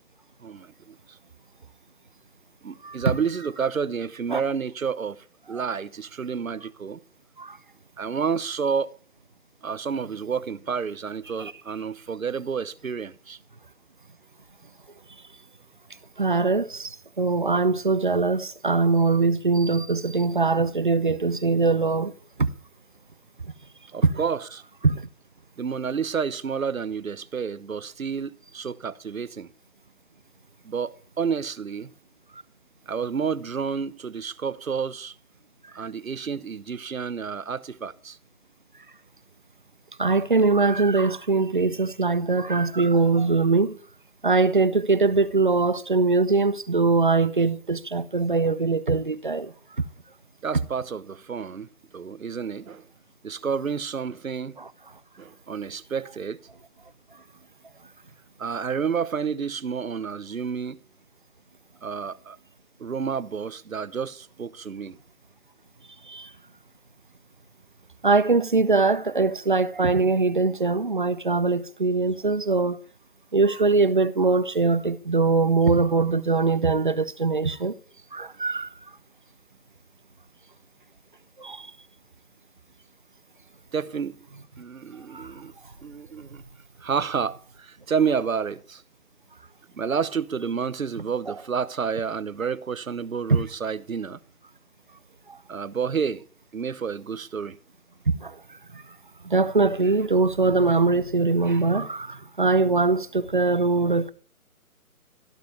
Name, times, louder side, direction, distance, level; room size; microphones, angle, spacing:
voice 1, 0.4-1.2 2.6-7.0 8.0-8.9 9.6-13.4 23.9-24.6 25.6-29.5 30.6-31.9 32.9-35.2 35.7-38.2 50.4-51.7 51.9-52.9 53.2-54.6 55.2-56.4 58.4-60.8 61.8-62.4 62.8-65.0 83.7-84.3 84.6-85.5 85.8-86.4 86.8-88.8 89.8-94.2 95.5-96.2 96.5-97.6, right 6 dB, 65° right, 1.1 m, -30 dB
voice 2, 16.2-22.1 22.4-22.5 24.0-24.1 24.8-25.1 40.0-43.8 44.2-49.8 54.6-54.7 66.1-66.3 68.0-72.8 73.3-77.8 78.1-78.7 81.4-81.7 85.1-85.3 93.3-93.4 98.1-98.4 98.7-98.8 99.2-104.1, right 3 dB, 35° right, 0.7 m, -22 dB
16.5 x 7.6 x 8.5 m
figure-of-eight pair, 165°, 44 cm